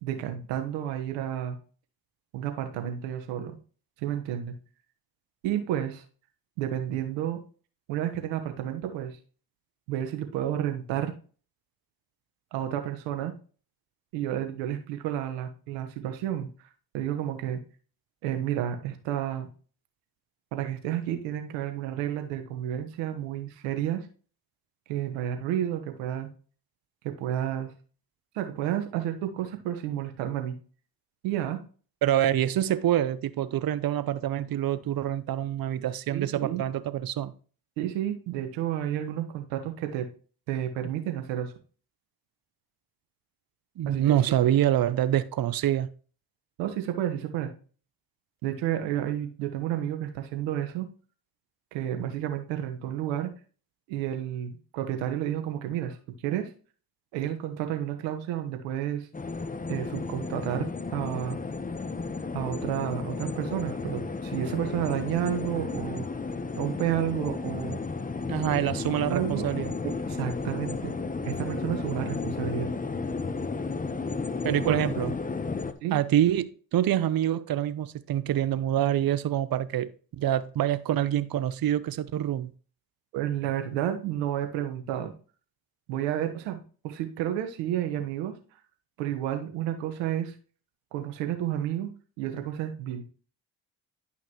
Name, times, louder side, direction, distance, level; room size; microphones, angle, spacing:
voice 1, 0.0-1.6 2.3-3.6 4.0-4.6 5.4-6.0 6.6-7.4 7.9-9.2 9.9-11.1 12.5-13.3 14.1-16.5 16.9-17.6 18.2-19.5 20.5-24.1 24.9-26.3 27.0-27.7 28.3-30.6 31.2-31.6 36.1-36.6 37.8-40.1 40.5-41.5 43.9-44.4 46.6-47.5 48.4-50.9 51.7-53.3 53.9-56.0 56.2-56.5 57.1-59.1 59.7-61.4 62.3-66.1 66.6-67.8 69.1-69.4 69.8-70.9 71.2-72.7 74.5-74.8 75.8-76.0 83.1-85.1 85.9-88.4 89.0-90.3 90.9-91.9 92.2-93.0, right 11 dB, 80° right, 1.3 m, -31 dB
voice 2, 32.0-37.3 43.8-45.9 68.3-69.7 74.4-75.1 75.9-79.9 80.2-82.5, right 11 dB, 55° right, 0.8 m, -26 dB
sound 1, 59.1-75.7, left 4 dB, 20° left, 1.0 m, -33 dB
11.5 x 5.7 x 3.0 m
hypercardioid pair, 55°, 43 cm